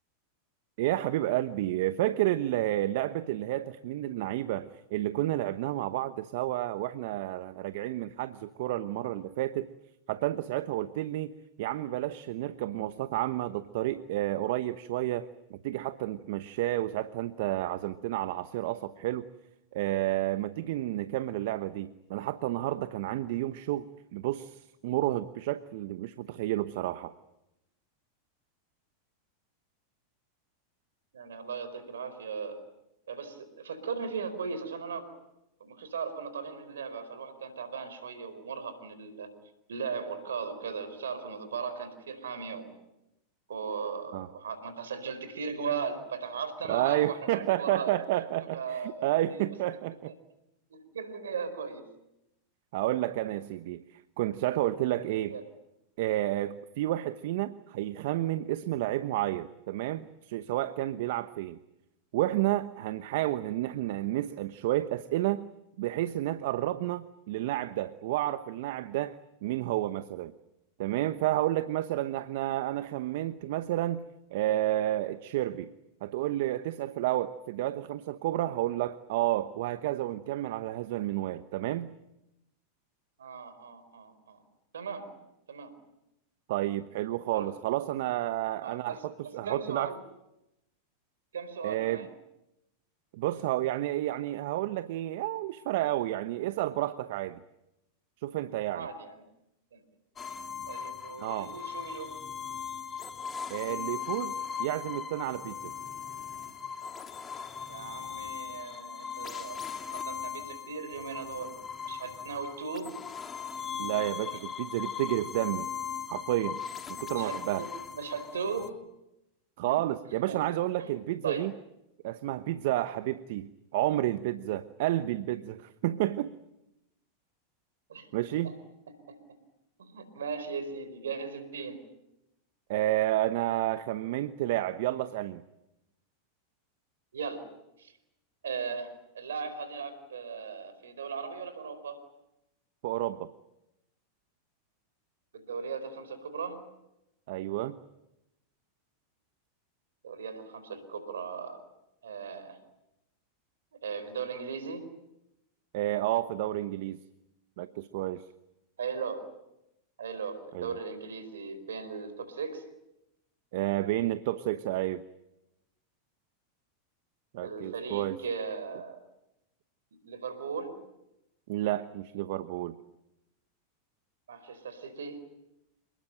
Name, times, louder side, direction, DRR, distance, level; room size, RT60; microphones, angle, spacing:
voice 1, 0.8-9.7 10.1-11.3 11.6-19.2 19.7-27.1 44.1-44.3 46.7-50.1 52.7-55.4 56.0-61.6 62.1-65.5 65.8-69.2 69.4-70.3 70.8-75.7 76.0-81.9 86.5-89.0 89.3-89.9 91.6-92.1 93.1-97.4 98.2-98.9 101.2-101.5 103.5-104.3 104.6-105.7 113.8-115.7 116.1-116.6 116.9-117.6 119.6-121.5 122.0-126.3 128.1-128.6 132.7-135.4 142.8-143.3 147.3-147.8 155.7-157.0 157.6-158.2 160.5-160.7 163.5-165.0 167.3-168.2 171.5-172.8, right 15 dB, 65° right, 12 dB, 1.0 m, -30 dB
voice 2, 31.1-32.6 33.1-35.1 35.6-39.3 39.7-42.7 43.5-47.9 48.5-49.6 50.0-50.1 50.7-51.8 55.3-55.4 83.2-84.4 84.7-85.1 85.5-85.7 87.3-87.5 88.6-90.0 91.3-92.1 98.7-99.3 99.7-99.8 100.7-102.1 107.6-113.0 114.3-114.4 117.1-117.7 117.9-118.7 119.6-119.7 120.1-120.4 120.8-121.0 121.2-121.5 127.9-128.1 128.4-128.5 129.1-129.4 129.8-131.8 137.1-137.5 137.8-137.9 138.4-142.0 145.3-146.6 150.0-151.6 152.0-152.6 153.8-154.9 158.8-159.2 160.0-162.6 167.4-169.0 170.0-170.7 174.3-175.2, right 5 dB, 80° right, 13 dB, 4.5 m, -37 dB
sound 1, 100.2-118.7, left 7 dB, 25° left, 2.8 m, -39 dB
28.5 x 20.0 x 9.0 m, 0.89 s
hypercardioid pair, 100°, 0 cm